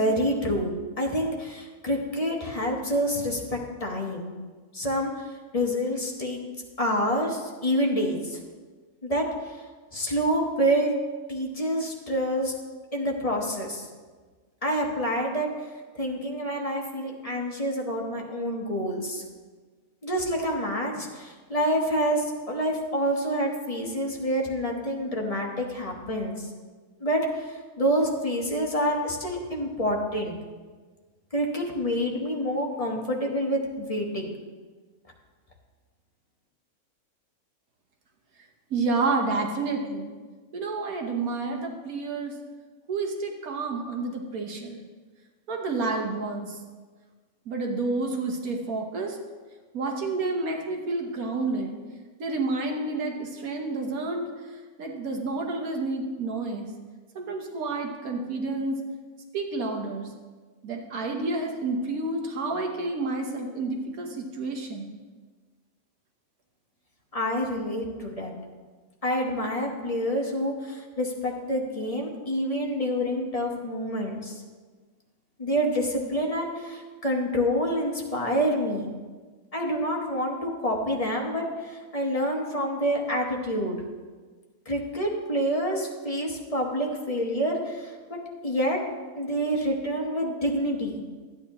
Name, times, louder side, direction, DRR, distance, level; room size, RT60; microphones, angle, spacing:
voice 1, 0.0-4.3 4.7-5.1 5.5-6.4 6.8-8.4 9.0-9.3 9.9-10.9 11.3-12.5 12.9-13.9 14.6-15.5 16.0-19.2 20.0-26.5 27.0-30.3 31.3-34.3 67.1-68.3 69.0-74.4 75.4-78.9 79.5-83.8 84.7-88.8 89.2-91.0, equal, 25° left, 0 dB, 1.0 m, -27 dB
voice 2, 38.7-40.1 40.5-42.3 42.9-44.9 45.5-46.6 47.5-49.2 49.7-51.7 52.2-56.7 57.1-58.8 59.3-60.1 60.6-64.9, right 3 dB, 75° right, 2 dB, 1.5 m, -30 dB
12.5 x 9.0 x 2.9 m, 1.4 s
omnidirectional pair, 1.6 m